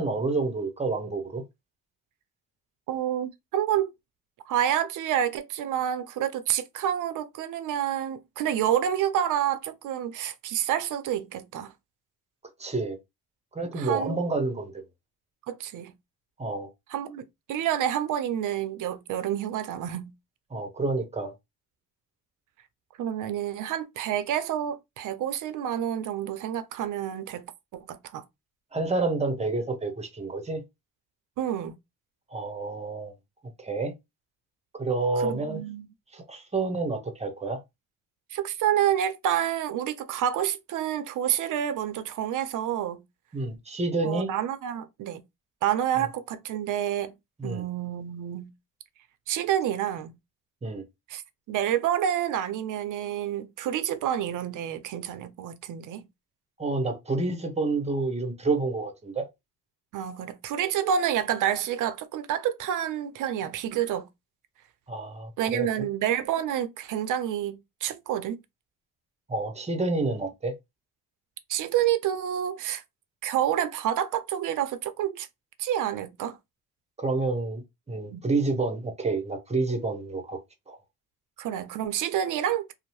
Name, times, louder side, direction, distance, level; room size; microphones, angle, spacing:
voice 1, 0.0-1.5 12.6-13.0 13.5-14.7 16.4-16.7 20.5-21.3 28.7-30.6 32.3-33.1 33.6-33.9 34.7-35.6 36.1-37.6 43.3-44.3 47.4-47.6 50.6-50.8 56.6-59.3 64.9-65.9 69.3-70.5 77.0-80.4 80.7-80.8, right 3 dB, 20° right, 0.8 m, -29 dB
voice 2, 2.9-3.9 4.4-11.7 13.8-14.2 15.5-15.9 16.9-20.1 23.0-28.2 31.4-31.7 35.2-35.9 38.3-43.0 44.0-45.2 45.6-47.1 47.4-48.5 49.3-50.1 51.1-51.2 51.5-56.1 59.9-64.1 65.4-68.4 71.5-72.8 73.2-75.3 75.6-76.4 78.1-78.2 81.4-82.7, right 10 dB, 65° right, 0.5 m, -28 dB
2.6 x 2.1 x 3.0 m
cardioid pair, 95°, 35 cm